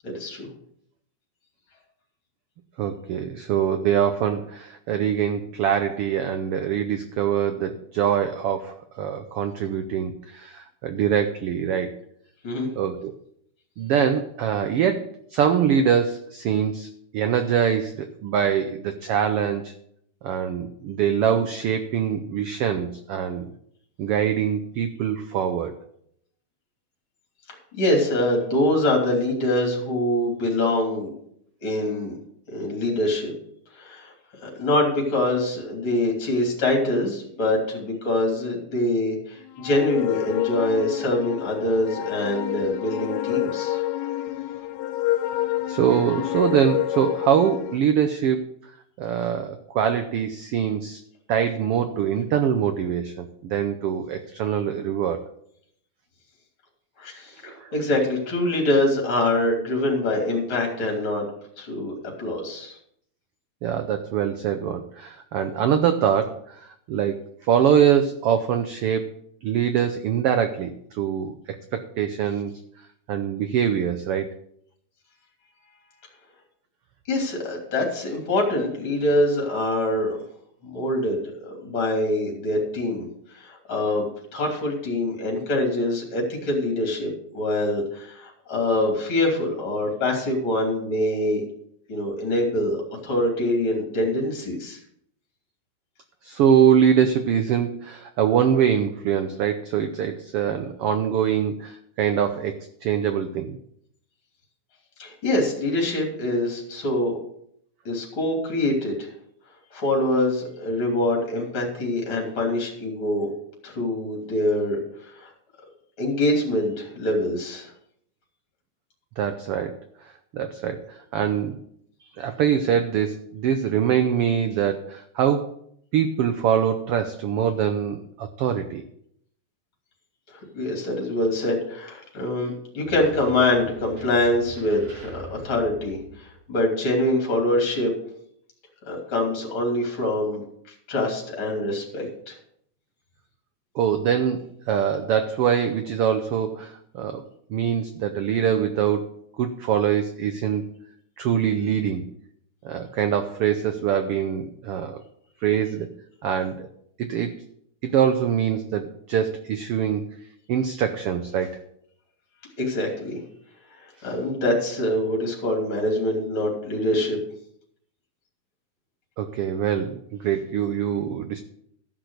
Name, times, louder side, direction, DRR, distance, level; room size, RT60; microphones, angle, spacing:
voice 1, 0.0-0.5 12.4-12.7 27.5-31.1 31.6-32.1 32.5-33.3 33.8-34.1 34.4-43.8 57.0-61.3 61.6-62.8 77.1-80.2 80.6-84.1 84.3-91.4 91.9-94.8 105.0-107.1 107.9-109.1 109.7-113.3 113.6-115.3 116.0-117.7 130.3-137.9 138.9-140.4 140.9-142.3 162.6-163.2 163.8-167.2, left 1 dB, 45° left, 0 dB, 3.5 m, -24 dB
voice 2, 2.8-11.9 12.8-13.1 13.8-16.9 17.1-19.7 20.2-23.5 24.0-25.7 45.7-48.4 49.0-51.0 51.3-55.2 57.4-57.7 63.6-67.2 67.4-69.1 69.4-71.4 71.7-72.5 73.1-74.3 96.2-102.5 102.8-103.6 119.2-119.7 120.3-121.6 122.0-125.5 125.9-128.8 143.7-147.2 147.5-149.1 149.4-150.6 151.2-152.1 152.6-155.0 155.4-155.9 156.2-156.7 157.0-157.4 157.8-160.0 160.5-161.6 169.2-171.4, right 8 dB, 80° right, 8 dB, 1.3 m, -23 dB
sound 1, 39.6-47.8, left 14 dB, 75° left, 1.7 m, -28 dB
sound 2, 132.8-136.5, right 2 dB, 20° right, 2.2 m, -43 dB
13.0 x 6.1 x 6.5 m, 0.70 s
omnidirectional pair, 3.5 m